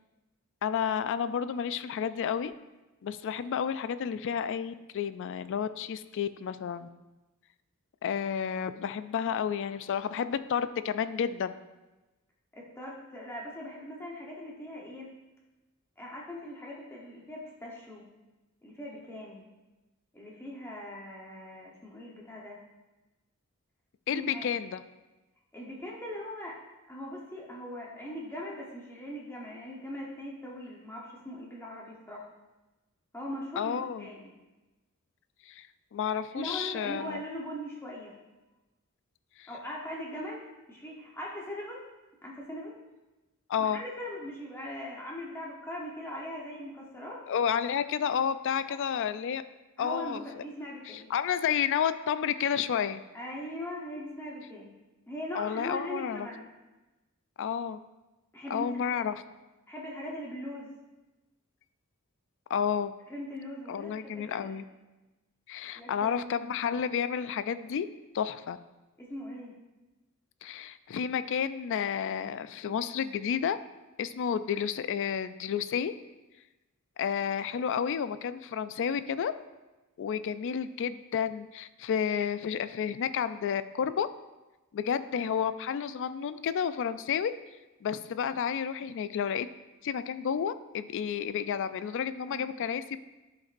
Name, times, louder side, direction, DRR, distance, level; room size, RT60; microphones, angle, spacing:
voice 1, 0.6-2.5 3.0-6.9 8.0-11.6 24.1-24.8 33.6-34.1 35.5-35.7 35.9-37.2 39.4-39.5 43.5-43.8 47.3-49.4 49.8-50.2 50.9-53.0 55.3-56.3 57.4-57.8 58.5-59.2 62.5-62.9 63.7-64.6 65.5-67.9 68.1-68.6 70.4-73.6 74.0-75.9 77.0-79.3 80.0-84.1 84.7-87.3 87.8-89.5 89.8-93.0, left 7 dB, 55° left, 13 dB, 0.3 m, -31 dB
voice 2, 12.5-15.1 16.0-18.1 18.6-19.4 20.1-22.6 24.1-24.5 25.5-26.6 26.9-32.3 33.1-34.3 36.3-38.1 39.5-40.4 40.7-41.8 42.2-42.8 43.6-47.2 49.8-51.1 53.1-54.7 55.1-56.4 58.3-59.0 59.7-60.7 63.1-64.5 65.7-66.5 69.0-69.6 85.1-85.4 92.3-92.5, left 1 dB, 10° left, -3 dB, 0.9 m, -40 dB
11.0 x 5.2 x 2.5 m, 1.1 s
head